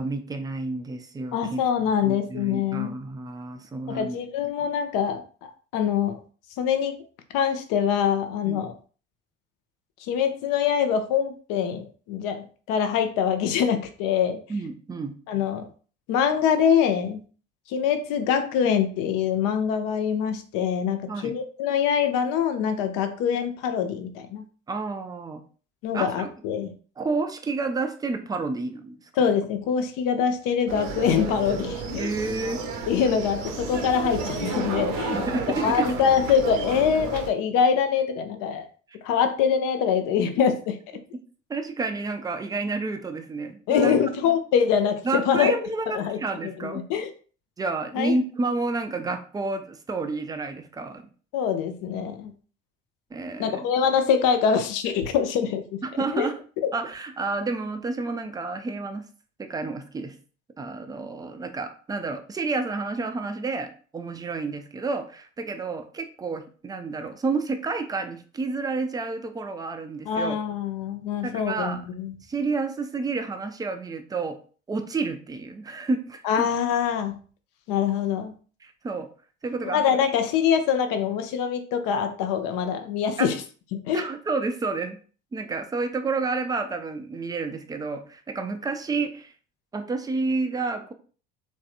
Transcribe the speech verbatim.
見てないんですよ、あ、そうなんですね。ああ、そうなんか自なん分もなんか、ああの、それに関しては、あうん。の鬼滅の刃本編じゃから入ったわけじゃなくて、うんうん。あの、漫画で、鬼滅学園っていう漫画がありまして、なんかはい。鬼滅の刃のなんか学園パロディみたいなああ。あ、のがあそれ、って。公式が出してるパロディーなんですか？そうですね、公式が出してる学園パロディへえ。っていうのがあって、そこから入っちゃったんで、なんか周りからすると、「ええ、なんか意外だね」とか、なんか「変わってるね」とか言うと言いますね。確かになんか意外なルートですね。え、なんか本編じゃなくて、パ学園もロディから入っのが好きなんてるんですね。ですか？じゃあ、はい？忍たまもなんか学校ストーリーじゃないですか。そうですね。えなんか平え。和な世界観が好きかもしれないですね。あ、ああ、でも私もなんか平和な世界の方が好きです。あの、なんか、なんだろう、シリアスな話は話で面白いんですけど、だけど、結構なんだろう、その世界観に引きずられちゃうところがあるんであすよ。あ、まあ、だかそうですら、ね。シリアスすぎる話を見ると落ちるっていう。ああ、なるほど。そう、そういうことがあって。まだなんかシリアスの中に面白みとかあった方がまだ見やすいあ、でそすね。そうですそうです。なんかそういうところがあれば多分見れるんですけど、なんか昔、私がこ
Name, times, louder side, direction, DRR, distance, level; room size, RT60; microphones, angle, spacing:
voice 1, 0.0-1.6 2.0-4.2 8.5-8.6 14.5-15.2 21.1-21.3 24.7-25.4 25.9-26.3 27.0-29.3 32.0-32.6 35.1-35.9 41.5-44.0 45.0-46.8 47.6-51.0 53.1-53.7 55.8-56.4 56.7-59.0 59.4-60.1 60.6-70.4 71.2-71.8 72.3-74.4 74.7-76.5 78.6-79.1 79.4-79.8 83.2-83.3 83.9-85.0 85.3-89.3 89.7-90.9, right 3 dB, 10° right, 7 dB, 0.4 m, -30 dB
voice 2, 1.3-3.0 3.9-5.2 5.7-6.2 6.6-6.9 7.3-8.7 10.0-14.4 15.3-15.7 16.1-17.2 17.7-24.4 25.8-26.7 29.2-32.1 32.9-35.2 35.6-38.7 39.0-40.8 43.7-45.5 45.9-47.1 47.9-48.1 51.3-52.3 53.4-55.8 56.1-56.3 70.1-72.1 76.2-77.2 77.7-78.3 79.6-83.4 83.7-84.0, left 7 dB, 60° left, 7 dB, 0.6 m, -24 dB
sound 1, 30.7-37.3, right 4 dB, 60° right, 0.7 m, -31 dB
3.2 x 2.6 x 2.5 m, 0.40 s
figure-of-eight pair, 55°, 38 cm